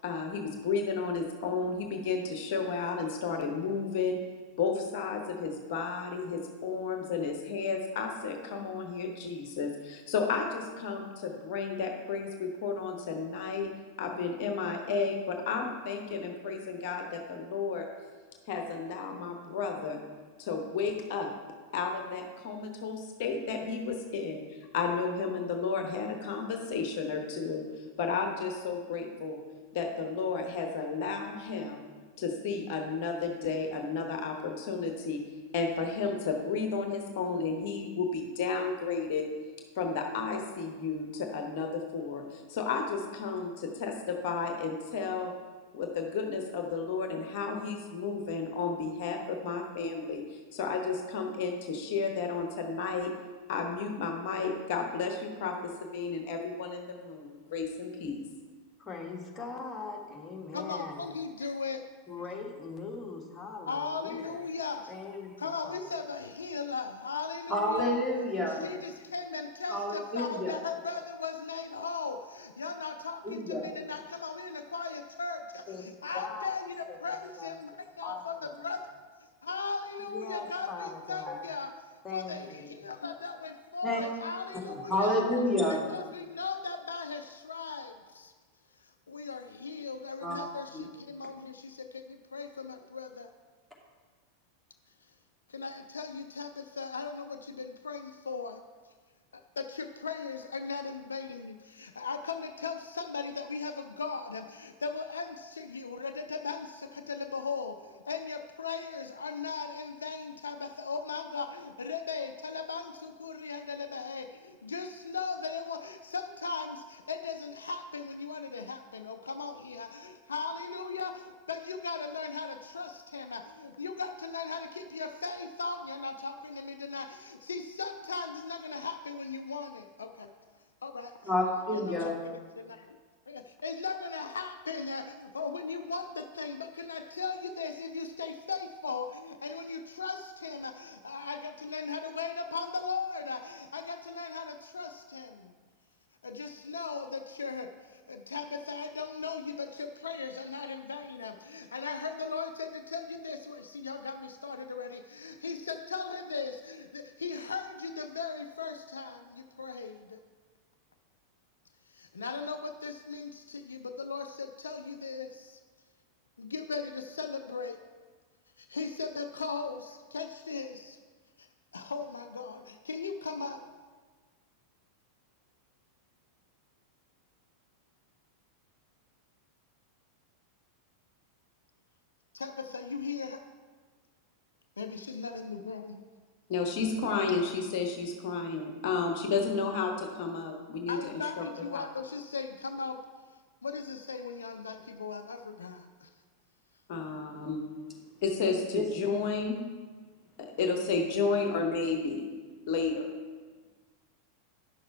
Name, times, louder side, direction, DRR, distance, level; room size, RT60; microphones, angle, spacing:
voice 1, 0.0-4.2 4.6-13.7 14.0-17.9 18.5-20.0 20.4-21.3 21.7-24.4 24.7-29.4 29.7-31.9 32.2-35.2 35.5-39.2 39.7-45.3 45.7-53.1 53.5-58.2 186.5-191.4 191.7-191.8 196.9-197.7 198.2-199.6 200.4-202.3 202.7-203.1, left 5 dB, 50° left, 4 dB, 0.9 m, -32 dB
voice 2, 58.8-61.1 62.1-64.5 64.9-65.8 75.7-75.9 76.1-76.5 76.9-77.5 78.0-78.7 80.0-81.4 82.0-82.8, left 4 dB, 20° left, 0 dB, 1.5 m, -41 dB
voice 3, 60.5-61.8 63.7-64.9 65.4-68.0 68.5-78.8 79.4-85.2 85.7-88.3 88.8-93.3 95.5-98.6 99.3-130.3 130.8-133.0 133.3-145.6 146.2-160.2 161.9-165.6 166.4-167.8 168.6-171.0 171.4-173.8 182.3-183.4 184.8-186.0 190.9-193.0 193.6-196.1, left 5 dB, 70° left, 8 dB, 0.4 m, -38 dB
voice 4, 67.5-68.6 69.7-70.5 73.2-73.7 83.8-84.0 84.9-85.9 90.2-90.4 90.7-90.8 131.2-132.1 198.7-198.8, left 1 dB, ahead, -4 dB, 2.3 m, -29 dB
9.9 x 6.5 x 4.6 m, 1.4 s
figure-of-eight pair, 90°, 0 cm